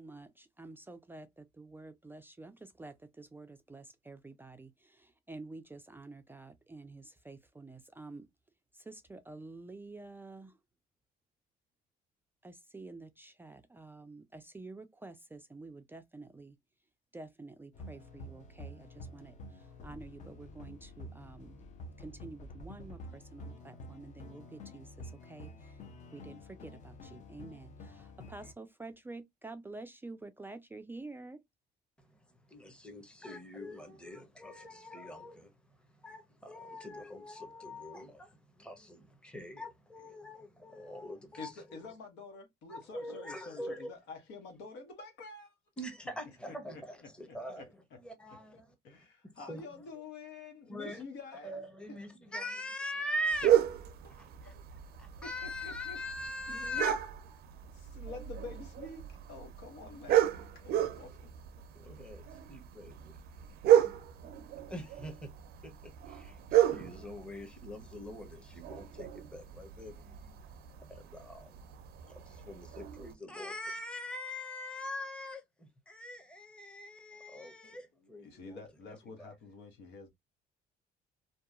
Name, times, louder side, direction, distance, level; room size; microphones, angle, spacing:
voice 1, 0.0-8.3 8.7-10.6 12.4-16.6 17.1-21.6 22.0-25.8 26.1-31.4, right 3 dB, 10° right, 0.3 m, -49 dB
sound 1, 17.7-28.5, left 1 dB, 45° left, 0.6 m, -49 dB
voice 2, 32.5-35.5 36.0-41.5 42.7-43.9 45.8-47.6 48.0-48.7 49.5-49.6 50.7-51.0 51.4-53.6 54.4-54.5 55.0-57.0 61.8-63.1 63.8-63.9 64.3-65.3 65.6-65.7 66.1-70.4 70.9-71.5 72.0-78.6 79.2-79.3, left 1 dB, 5° left, 0.7 m, -42 dB
voice 3, 41.4-45.5 46.0-48.0 48.3-51.6 51.9-52.6 54.0-54.1 54.4-54.6 55.2-56.0 56.5-57.0 57.7-61.3 77.6-80.1, left 4 dB, 85° left, 1.0 m, -49 dB
sound 2, 53.3-73.1, right 11 dB, 70° right, 0.5 m, -33 dB
2.7 x 2.2 x 2.3 m
cardioid pair, 110°, 17 cm